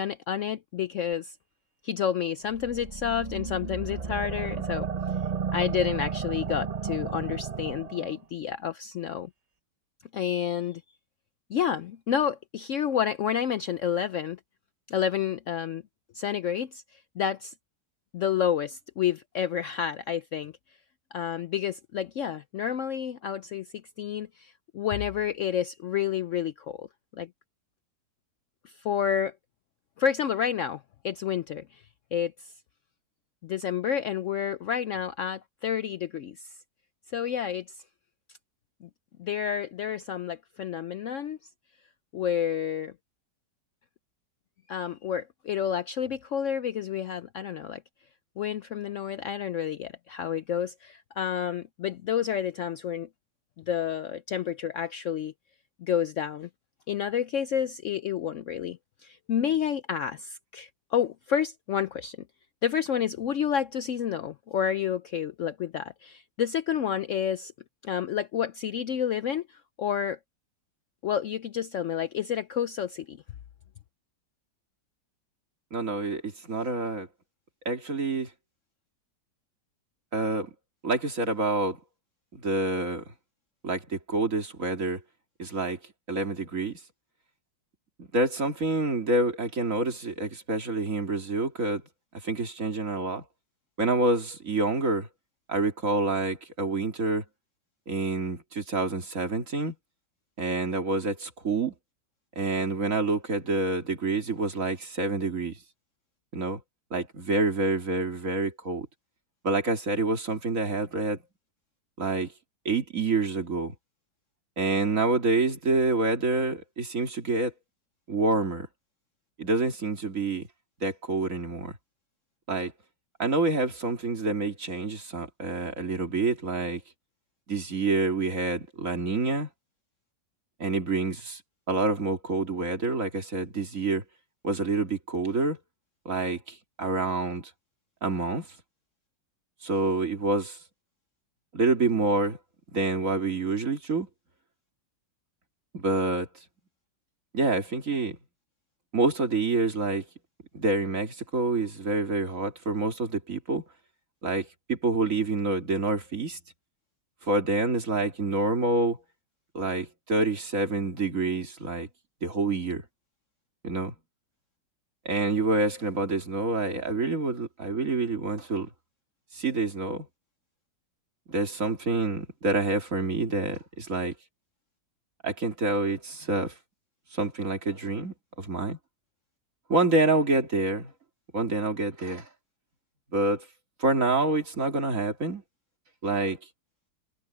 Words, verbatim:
on, on it because he told me sometimes it's soft and sometimes it's harder. So I didn't actually got to understand the idea of snow. And yeah, no, here what I, when I mentioned eleventh, eleven um, centigrades, that's the lowest we've ever had, I think. Um, because like, yeah, normally I would say sixteen whenever it is really, really cold. Like for, for example, right now it's winter. It's December and we're right now at thirty degrees. So yeah, it's there there are some like phenomenons where um where it'll actually be colder because we have, I don't know, like wind from the north. I don't really get it, how it goes. Um but those are the times when the temperature actually goes down. In other cases it, it won't really. May I ask, oh, first one question. The first one is, would you like to see snow or are you okay like with that? The second one is um like, what city do you live in? Or, well, you could just tell me, like, is it a coastal city? No, no, i- it's not a. Actually, uh, like you said about the like the coldest weather is like eleven degrees. That's something that I can notice, e- especially here in Brazil, because I think it's changing a lot. When I was younger, I recall like a winter in two thousand seventeen, and I was at school, and when I look at the degrees, it was like seven degrees, you know, like very, very, very, very cold. But like I said, it was something that happened like eight years ago. And nowadays, the weather it seems to get warmer. It doesn't seem to be that cold anymore. Like I know we have some things that may change some, uh, a little bit. Like this year we had La Nina, and it brings a lot of more cold weather. Like I said, this year was a little bit colder, like around a month. So it was a little bit more than what we usually do. But yeah, I think it, most of the years, like there in Mexico, is very, very hot for most of the people. Like people who live in the the Northeast, for them it's like normal, like thirty-seven degrees, like the whole year, you know. And you were asking about the snow. I, I really would, I really, really want to see the snow. There's something that I have for me that is like, I can tell it's uh, f- something like a dream of mine. One day I'll get there. One day I'll get there. But for now, it's not gonna happen. Like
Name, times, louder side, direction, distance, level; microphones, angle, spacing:
voice 1, 0.0-1.4 1.8-4.9 5.5-9.3 10.1-10.8 11.5-14.4 14.9-15.8 16.1-16.8 17.2-17.5 18.1-20.5 21.1-23.7 24.0-26.9 27.1-27.3 28.6-29.3 30.0-31.8 32.1-32.3 33.4-36.5 37.1-37.6 38.8-38.9 39.2-41.4 42.1-42.9 44.7-47.8 48.4-53.1 53.6-55.3 55.8-56.5 56.9-58.8 59.0-62.2 62.6-67.5 67.8-70.2 71.0-73.2, left 9 dB, 90° left, 0.6 m, -29 dB
sound 1, 2.5-8.2, right 6 dB, 60° right, 0.4 m, -33 dB
voice 2, 75.7-77.1 77.7-78.3 80.1-80.5 80.8-81.8 82.3-83.0 83.6-85.0 85.4-85.8 86.1-86.7 88.0-91.8 92.2-93.2 93.8-95.1 95.5-97.2 97.9-99.7 100.4-101.7 102.4-105.6 106.3-106.6 106.9-108.9 109.4-111.2 112.0-112.3 112.6-113.7 114.6-117.5 118.1-118.7 119.4-120.5 120.8-121.8 122.5-122.7 123.2-126.8 127.5-129.5 130.6-131.4 131.7-134.0 134.4-135.6 136.0-137.5 138.0-138.5 139.6-140.6 141.5-142.4 142.7-144.1 145.7-146.3 147.3-148.2 148.9-150.0 150.5-153.6 154.2-156.4 157.3-159.0 159.5-161.9 162.2-162.8 163.6-163.9 165.0-168.7 169.3-170.1 171.3-174.1 175.2-176.5 177.1-178.8 179.7-180.9 181.3-182.3 183.1-183.5 183.8-185.4 186.0-186.4, right 3 dB, 45° right, 2.8 m, -27 dB
omnidirectional pair, 2.0 m